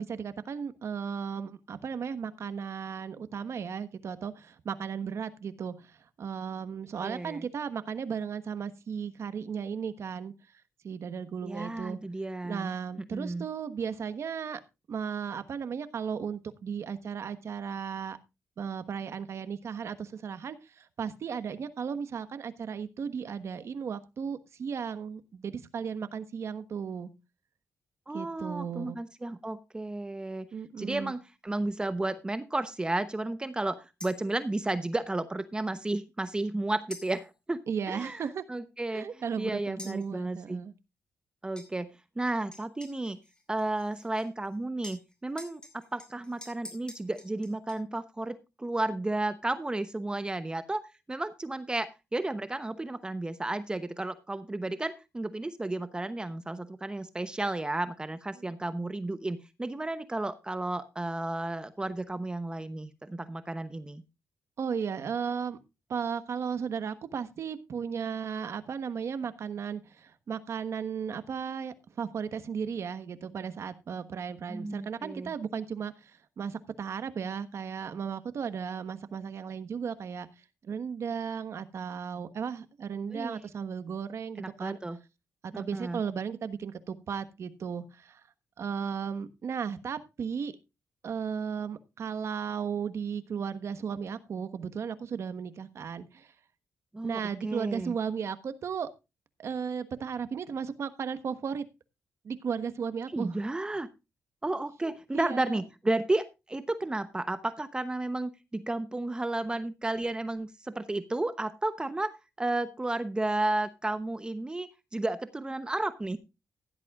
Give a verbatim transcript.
Bisa dikatakan, mmm, apa namanya, makanan utama ya gitu atau makanan berat gitu. Mmm, soalnya kan Oke. kita makannya barengan sama si karinya ini kan, si dadar gulungnya Ya, itu. itu dia. Nah, terus Mhm. tuh biasanya, me apa namanya, kalau untuk di acara-acara, eee, perayaan kayak nikahan atau seserahan, pasti adanya kalau misalkan acara itu diadain waktu siang. Jadi sekalian makan siang tuh, gitu. Oh, waktu makan siang, oke. Jadi Mhm. emang emang bisa buat main course ya, cuman mungkin kalau buat cemilan bisa juga kalau perutnya masih masih muat gitu ya. Iya, Oke, kalau iya perut iya masih menarik muat, banget sih. heeh. Oke. Nah, tapi nih, eee, selain kamu nih, memang apakah makanan ini juga jadi makanan favorit keluarga kamu nih semuanya nih? Atau memang cuman kayak, ya udah mereka nganggep ini makanan biasa aja gitu? Kalau kamu pribadi kan nganggep ini sebagai makanan yang salah satu makanan yang spesial ya, makanan khas yang kamu rinduin. Nah, gimana nih kalau kalau, eee, keluarga kamu yang lain nih tentang makanan ini? Oh iya, mmm, pe kalau saudara aku pasti punya, apa namanya, makanan makanan, apa, ya, favoritnya sendiri ya gitu pada saat, eee, perayaan-perayaan besar. Karena kan Oke. kita bukan cuma masak peta Arab ya, kayak mamaku tuh ada masak-masak yang lain juga kayak rendang atau eh, wah, rendang Wih, atau sambal goreng gitu enak banget kan, tuh. atau biasanya Heeh. kalau lebaran kita bikin ketupat gitu. Mmm, nah tapi, mmm, kalau di keluarga suami aku, kebetulan aku sudah menikah kan. Oh, Nah, di keluarga oke. suami aku tuh, eee, peta Arab ini termasuk makanan favorit di keluarga suami aku. Iya? Oh, oke. Bentar bentar nih, Iya. berarti itu kenapa? Apakah karena memang di kampung halaman kalian emang seperti itu? Atau karena, eee, keluarga kamu ini juga keturunan Arab nih?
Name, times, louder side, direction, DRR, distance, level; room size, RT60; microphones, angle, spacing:
voice 1, 0.0-10.3 10.8-12.0 12.4-14.6 14.9-18.2 18.6-27.1 28.1-29.0 30.5-31.1 37.7-38.4 38.9-40.7 64.6-65.6 65.9-76.1 76.4-80.3 80.6-84.8 85.5-88.2 88.6-90.5 91.0-96.3 97.0-98.9 99.4-101.6 102.2-103.4 104.8-105.6, right 6 dB, 60° right, 11 dB, 1.3 m, -35 dB
voice 2, 7.0-7.4 11.4-12.7 13.1-13.5 28.1-30.5 30.8-37.6 37.9-38.2 38.5-39.1 39.4-40.6 41.4-41.9 42.2-43.2 43.5-45.6 45.9-50.8 51.1-64.0 74.5-75.3 83.1-83.4 84.4-85.0 85.5-86.0 96.9-97.9 103.1-103.9 104.4-112.1 112.4-116.2, right 2 dB, 15° right, 11 dB, 0.9 m, -33 dB
sound 1, 34.0-34.3 36.9-37.3 39.8-40.1 41.6-41.7 42.5-44.5 44.8-47.7, left 1 dB, 15° left, 4.4 m, -48 dB
15.5 x 11.5 x 2.4 m, 0.26 s
cardioid pair, 100°, 5 cm